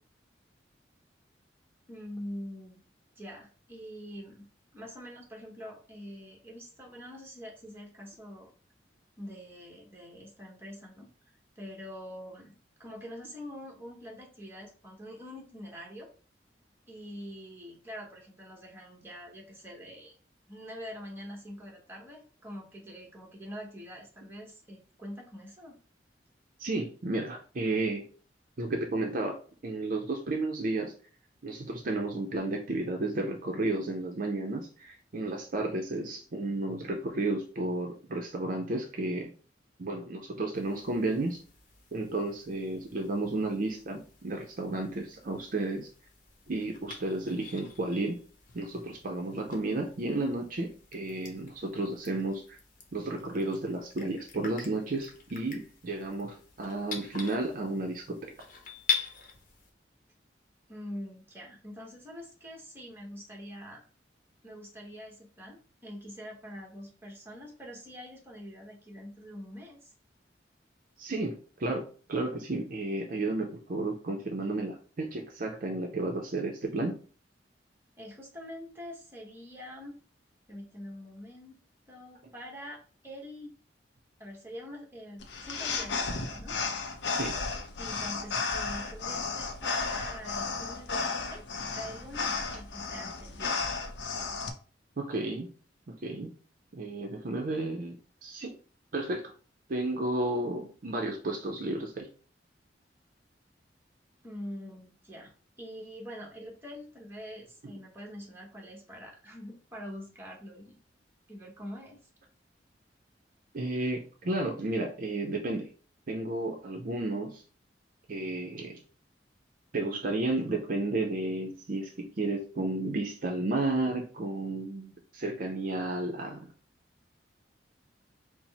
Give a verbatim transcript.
Mm, ya. Y más o menos, por ejemplo, eh, he visto, bueno, no sé si, sea- si sea el caso de, de esta empresa, ¿no? Pero como que nos hacen un, un plan de actividades, ponte un, un itinerario. Y claro, por ejemplo, nos dejan ya, yo qué sé, de nueve de la mañana a cinco de la tarde, como que, lle- como que lleno de actividades. Tal vez eh, cuenta con eso. Sí, mira, eh, lo que te comentaba, en los dos primeros días nosotros tenemos un plan de actividades de recorridos en las mañanas, en las tardes es unos recorridos por restaurantes que, bueno, nosotros tenemos convenios, entonces les damos una lista de restaurantes a ustedes y ustedes eligen cuál ir, nosotros pagamos la comida y en la noche eh, nosotros hacemos los recorridos de las playas por las noches y llegamos al final a una discoteca. Mm, ya, entonces, ¿sabes qué? Sí, me gustaría, me gustaría ese plan. Eh, quisiera para dos personas, pero sí hay disponibilidad aquí dentro de un mes. Sí, claro, claro que sí. Eh, ayúdame por favor confirmándome la fecha exacta en la que vas a hacer este plan. Eh, justamente sería, permíteme un momento, para el, a ver, sería unos eh, cinco días seguidos, ¿no? Sí, Entonces, eh, podría ser para el lunes veintiséis, para el lunes eh, que sea festivo. ok, ok. Eh, déjame ver. Sí, perfecto. Tengo varios puestos libres de ahí. Mm, ya. Y bueno, el hotel tal vez eh, me puedes mencionar cuál es para, para buscarlo y, y ver cómo es. Eh, claro, mira, eh, depende. Tengo algunos que te gustarían, depende de si es que quieres con vista al mar, con cercanía a la,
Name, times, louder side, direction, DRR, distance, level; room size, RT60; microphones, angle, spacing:
voice 1, 1.9-2.8 3.2-8.5 9.2-11.1 11.6-12.5 12.8-16.1 16.9-20.2 20.5-25.8 60.7-63.8 64.4-69.9 78.0-80.0 80.5-81.5 81.9-83.5 84.2-86.6 87.8-93.6 104.2-105.3 105.6-110.7 111.3-112.0, equal, 15° right, -1 dB, 1.1 m, -45 dB
voice 2, 26.6-28.0 28.6-29.4 29.6-30.9 31.4-39.3 39.8-41.4 41.9-45.9 46.5-48.2 48.5-52.6 52.9-58.3 71.0-71.8 72.1-77.0 87.1-87.3 95.0-95.5 95.9-96.3 96.7-98.6 98.9-99.3 99.7-102.1 113.5-115.7 116.1-117.4 118.1-118.8 119.7-126.5, right 2 dB, 50° right, 3 dB, 0.5 m, -32 dB
sound 1, 40.5-59.7, left 6 dB, 50° left, 0.8 m, -43 dB
sound 2, 85.2-94.5, left 4 dB, 75° left, 0.6 m, -34 dB
4.4 x 2.0 x 4.0 m, 0.40 s
head